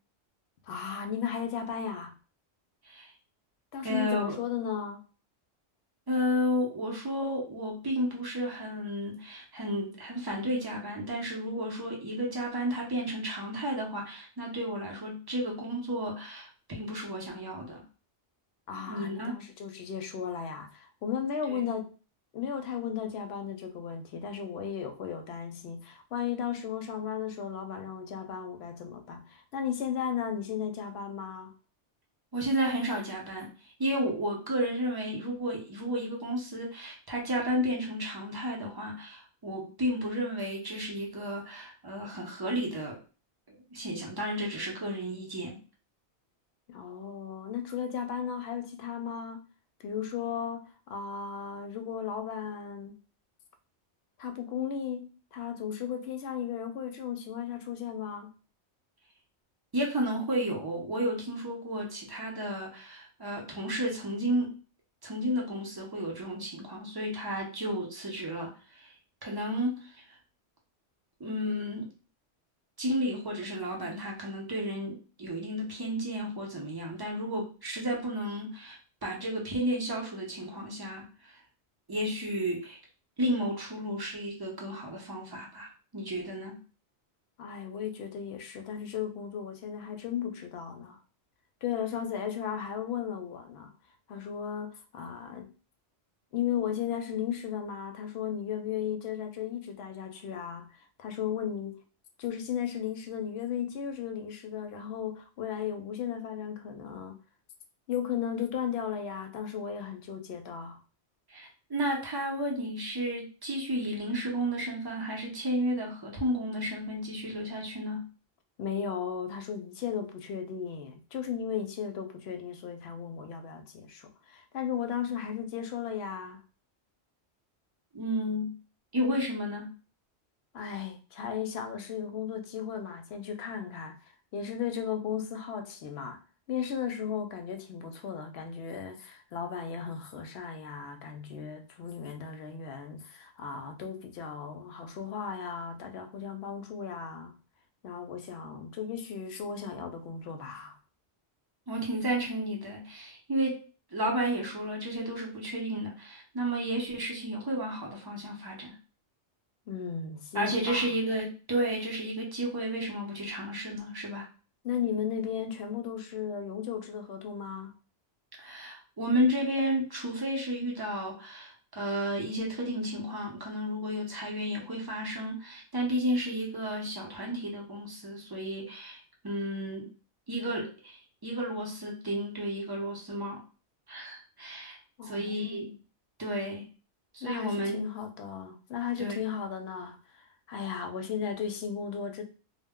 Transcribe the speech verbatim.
啊，你们还要加班呀？当时你怎么说呃的呢？呃，我说我并不是很很很反对加班，但是如果说一个加班它变成常态的话，那对我来说这个工作并不是我想要的。啊，你当你呢？时就直接说了呀？我们没有问对。到，没有太问到加班的这个问题，但是我也会有担心，万一到时候上班的时候老板让我加班，我该怎么办？那你现在呢？你现在加班吗？我现在很少加班，因为我我个人认为，如果如果一个公司它加班变成常态的话，我并不认为这是一个呃很合理的现象。当然，这只是个人意见。哦，那除了加班呢，还有其他吗？比如说，啊、如果老板他不功利，他总是会偏向一个人，会有这种情况下出现吗？也可能会有，我有听说过其他的呃同事曾经曾经的公司会有这种情况，所以他就辞职了。可能嗯，经理或者是老板他可能对人有一定的偏见或怎么样，但如果实在不能把这个偏见消除的情况下，也许另谋出路是一个更好的方法吧？你觉得呢？哎，我也觉得也是，但是这个工作我现在还真不知道呢。对了，上次 H R 还问了我呢，他说啊、因为我现在是临时的嘛，他说你愿不愿意就在这一直待下去啊？他说问你，就是现在是临时的，你愿不愿意接受这个临时的？然后未来有无限的发展可能，有可能就断掉了呀。当时我也很纠结的。那他问你是继续以临时工的身份，还是签约的合同工的身份继续留下去呢？没有，他说一切都不确定，就是因为一切都不确定，所以才问我要不要接受。但是我当时还是接受了呀。嗯，因为为什么呢？哎，他想的是一个工作机会嘛，先去看看，也是对这个公司好奇嘛。面试的时候感觉挺不错的，感觉老板也很和善呀，感觉组里面的人员啊都比较好说话呀，大家互相帮助呀。然后我想，这也许是我想要的工作吧。我挺赞成你的，因为老板也说了，这些都是不确定的。那么也许事情也会往好的方向发展，嗯，希而且这是一望吧。个，对，这是一个机会，为什么不去尝试呢？是吧？那你们那边全部都是永久制的合同吗？我们这边除非是遇到，呃，一些特定情况，可能如果有裁员也会发生，但毕竟是一个小团体的公司，所以，嗯，一个一个螺丝钉对一个螺丝帽，所哦，以对，所以那还是挺我们好的，那还是挺对。好的呢。哎呀，我现在对新工作这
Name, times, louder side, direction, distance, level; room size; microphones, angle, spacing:
voice 1, 0.7-2.2 3.7-5.0 18.7-21.9 22.3-31.5 46.7-49.4 49.8-53.0 54.2-58.3 87.4-91.0 91.6-93.7 94.1-95.5 96.3-101.8 102.2-107.2 107.9-110.8 118.6-126.4 130.5-134.0 134.3-136.2 136.5-147.4 147.8-150.8 159.7-160.9 164.6-167.7 185.0-185.7 187.2-192.2, left 8 dB, 70° left, 0.8 m, -35 dB
voice 2, 3.8-4.4 6.1-17.8 18.7-19.3 21.5-21.7 32.3-33.5 33.8-43.0 43.5-45.6 59.7-64.5 65.0-68.5 68.8-68.9 69.2-70.0 71.2-71.9 72.8-81.1 81.9-82.8 83.2-86.6 111.3-118.0 127.9-128.5 128.9-129.7 151.7-153.6 153.9-158.8 160.3-164.3 168.4-179.9 180.3-183.4 183.9-184.8 185.0-185.8 186.2-186.7 187.1-187.8 189.0-189.3, equal, 25° right, 0.5 m, -32 dB
2.1 x 2.1 x 3.5 m
omnidirectional pair, 1.1 m